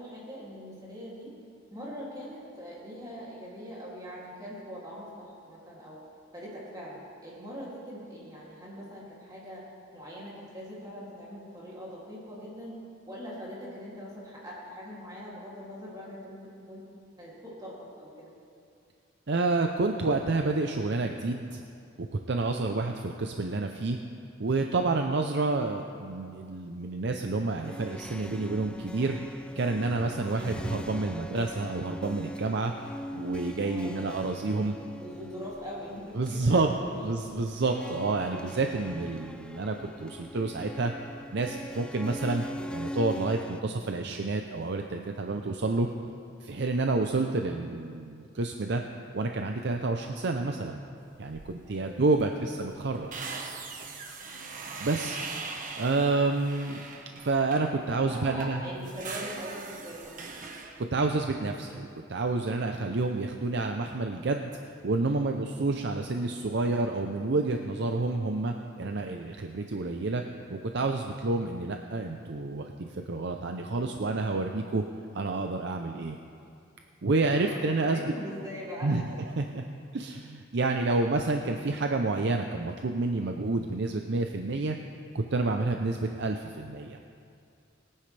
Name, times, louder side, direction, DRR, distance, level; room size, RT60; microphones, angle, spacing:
voice 1, 0.0-1.3 1.7-6.0 6.3-9.6 9.9-12.8 13.1-16.8 17.2-18.3 25.2-25.3 33.6-34.1 34.5-37.0 37.8-38.1 51.6-52.3 54.2-54.5 57.8-60.2 77.2-79.0, equal, 20° right, -7 dB, 2.7 m, -42 dB
voice 2, 19.3-21.6 22.0-24.0 24.4-29.3 29.6-32.7 33.1-34.7 36.1-36.7 37.0-40.9 41.3-42.4 42.7-45.9 46.4-48.8 49.1-50.8 51.2-53.1 54.8-55.2 55.7-56.8 57.2-58.6 60.8-64.5 64.8-70.2 70.5-74.8 75.1-76.2 77.0-78.1 78.8-79.0 79.4-79.6 79.9-84.8 85.1-87.0, right 3 dB, 60° right, 4 dB, 0.6 m, -29 dB
Early Music Group Tuning, 27.5-43.6, equal, 5° left, 0.3 m, -41 dB
sound 1, 51.3-51.8 52.1-52.2 52.5-57.8 58.2-60.8, right 4 dB, 45° right, 1.2 m, -41 dB
21.0 x 10.0 x 3.4 m, 2.4 s
head